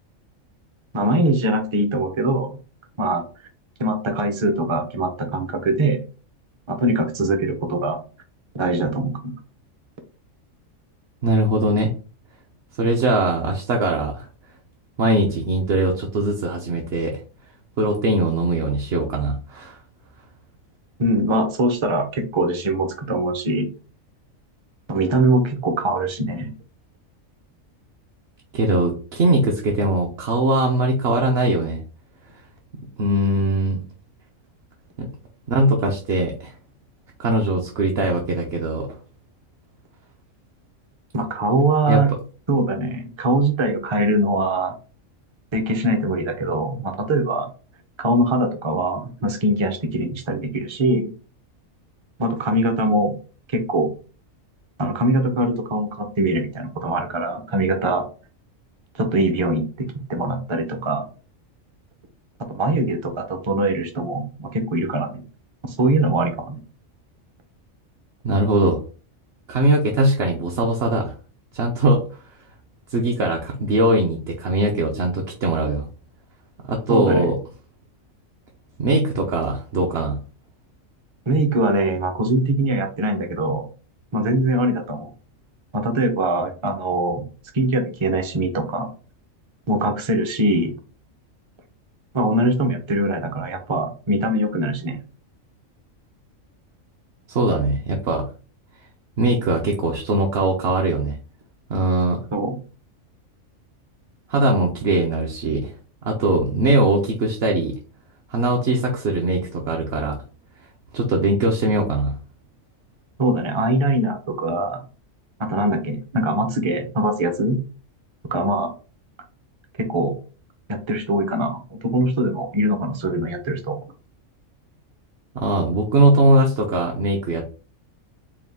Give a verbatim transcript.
まあ、毎日じゃなくていいと思うけど、まあ、決まった回数とか決まった間隔で、まあ、とにかく続けることが大事だと思うかな。なるほどね。それじゃあ明日から毎日筋トレをちょっとずつ始めて、プロテインを飲むようにしようかな。うん、まあ、そうしたら結構自信もつくと思うし、見た目も結構変わるしね。けど、筋肉つけても顔はあんまり変わらないよね。うーん、なんとかして彼女を作りたいわけだけど、まあ、顔は、やっぱ、そうだね。顔自体を変えるのは、整形しないと無理だけど、まあ、例えば、顔の肌とかは、まあ、スキンケアして綺麗にしたりできるし、あと髪型も結構、あの髪型変わると顔も変わって見えるみたいなこともあるから、髪型、ちょっといい美容院行って切ってもらったりとか、あと眉毛とか整える人も、まあ、結構いるからね。そういうのもありかもね。なるほど。髪の毛確かにボサボサだ。ちゃんと次から美容院に行って髪の毛をちゃんと切ってもらうよ。あそうだね。と、メイクとかどうかな。メイクはね、まあ個人的にはやってないんだけど、まあ全然ありだと思う。まあ例えば、あの、スキンケアで消えないシミとかも隠せるし、まあ同じ人もやってるぐらいだから、やっぱ見た目良くなるしね。そうだね。やっぱメイクは結構人の顔変わるよね。うーん。そ肌も綺麗になるし、あと目を大きくしたり、鼻を小さくするメイクとかあるから、ちょっと勉強してみようかな。う、そうだね。アイライナーとか、あとなんだっけ、なんかまつげ伸ばすやつとか、まあ結構やってる人多いかな。男の人でもいるのかな、そういうのやってる人。ああ、僕の友達とかメイクや、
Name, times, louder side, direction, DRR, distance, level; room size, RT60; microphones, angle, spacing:
voice 1, 0.9-2.5 3.0-3.2 3.8-6.0 6.7-8.0 8.5-9.3 21.0-23.7 24.9-26.5 41.1-42.1 42.5-44.7 45.5-47.5 48.0-51.1 52.2-53.2 53.5-53.9 54.8-58.0 58.9-61.1 62.5-65.3 65.6-66.6 76.9-77.3 81.3-83.7 84.1-85.1 85.7-87.3 87.5-88.9 89.7-90.7 92.1-95.0 102.3-102.6 113.2-114.8 115.4-117.6 118.3-118.7 119.8-120.1 120.7-123.8, right 1 dB, 35° right, 6 dB, 0.5 m, -22 dB
voice 2, 11.2-12.0 12.8-14.3 15.0-17.2 17.8-19.8 28.5-31.8 33.0-33.8 35.0-35.1 35.5-36.5 37.2-38.9 41.9-42.0 68.2-68.8 69.5-71.1 71.5-72.0 72.9-75.9 76.7-77.4 78.8-80.2 97.3-98.3 99.2-101.2 101.7-102.2 104.3-105.7 106.0-107.7 108.3-110.2 110.9-112.2 125.4-127.5, right 2 dB, 60° right, 1 dB, 0.8 m, -20 dB
4.8 x 2.2 x 3.5 m, 0.36 s
omnidirectional pair, 1.4 m